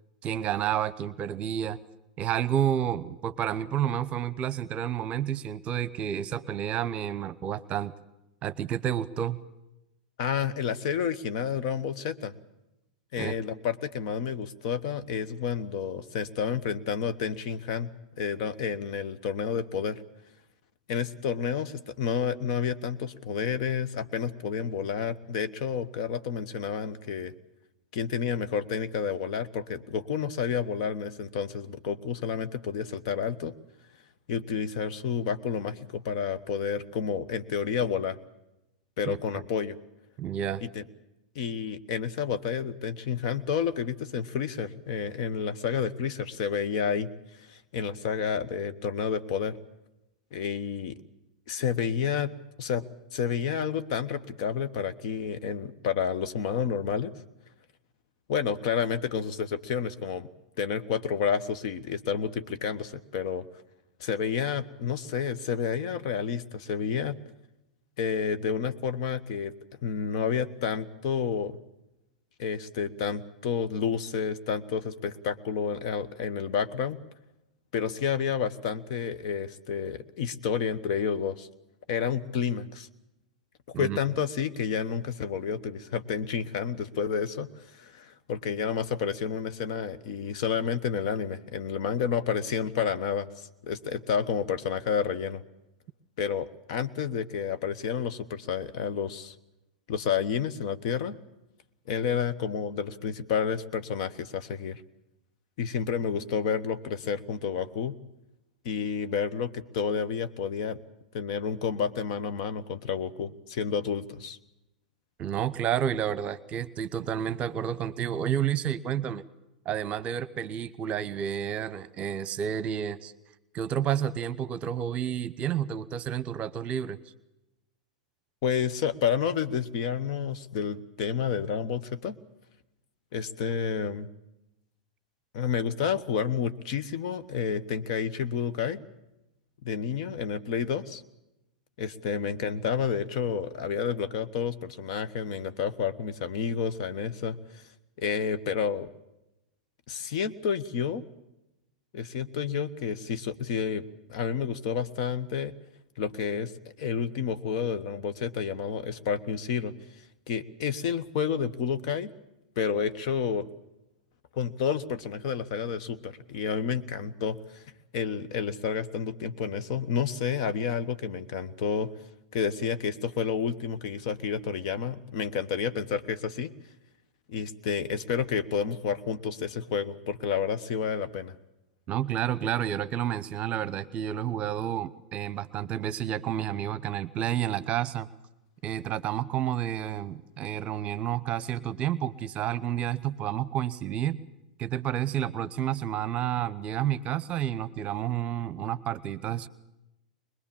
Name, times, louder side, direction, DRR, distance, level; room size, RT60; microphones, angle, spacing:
voice 1, 0.2-1.8 2.2-7.9 8.4-9.4 13.2-13.3 39.1-39.4 40.2-40.6 83.7-84.0 115.2-119.2 119.6-123.1 123.5-127.0 181.9-188.1 188.6-194.2 194.6-199.5, right 10 dB, 30° right, 16 dB, 0.9 m, -30 dB
voice 2, 10.2-12.3 13.1-17.9 18.2-20.0 20.9-27.3 27.9-33.5 34.3-38.2 39.0-39.8 40.6-40.8 41.3-47.1 47.5-49.6 50.3-51.0 51.5-52.3 52.6-52.8 53.1-57.1 58.3-60.3 60.6-63.4 64.0-67.1 68.0-69.5 69.8-71.5 72.4-77.0 77.7-81.5 81.9-82.9 83.8-87.5 87.7-95.4 96.2-99.3 99.9-101.2 101.9-104.8 105.6-107.9 108.6-110.8 111.1-114.4 128.4-132.2 133.1-134.1 135.3-138.8 139.6-141.0 141.8-147.6 148.0-148.9 149.9-151.0 151.9-155.5 156.0-156.5 156.8-159.7 160.3-162.1 162.6-163.5 164.3-167.6 167.9-171.9 172.3-176.5 177.3-181.3, left 7 dB, 50° left, 11 dB, 1.2 m, -30 dB
22.5 x 21.0 x 7.2 m, 0.92 s
figure-of-eight pair, 95°, 4 cm